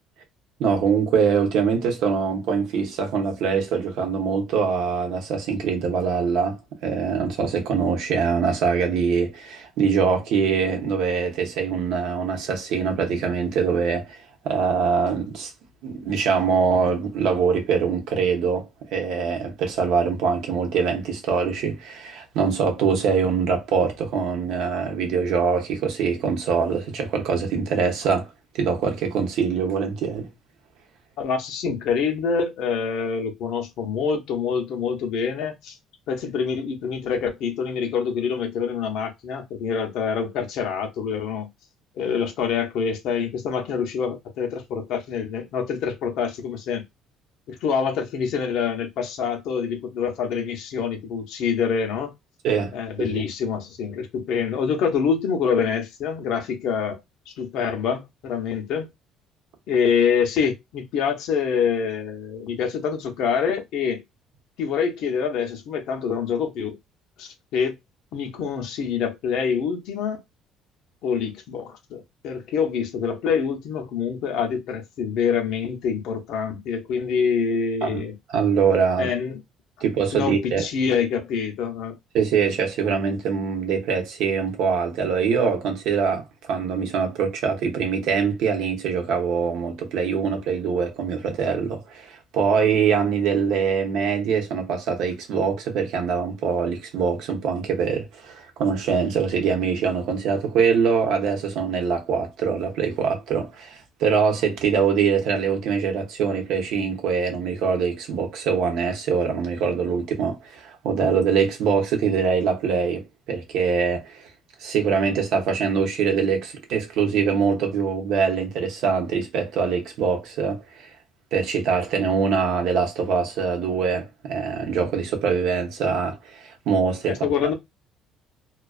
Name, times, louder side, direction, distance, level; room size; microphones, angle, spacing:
voice 1, 0.6-15.5 15.8-28.3 28.5-30.3 52.4-53.2 77.8-78.0 78.3-79.1 79.8-80.7 82.1-114.3 114.6-120.8 121.3-127.2, right 6 dB, 75° right, 0.7 m, -23 dB
voice 2, 31.2-35.8 36.1-41.5 42.0-46.8 47.5-52.1 52.7-57.0 57.3-58.9 59.7-64.0 64.6-66.8 67.2-67.7 68.1-70.2 71.0-78.1 79.0-79.4 80.1-82.0 127.1-127.5, left 6 dB, 70° left, 0.6 m, -26 dB
2.4 x 2.2 x 2.3 m
cardioid pair, 120°, 0 cm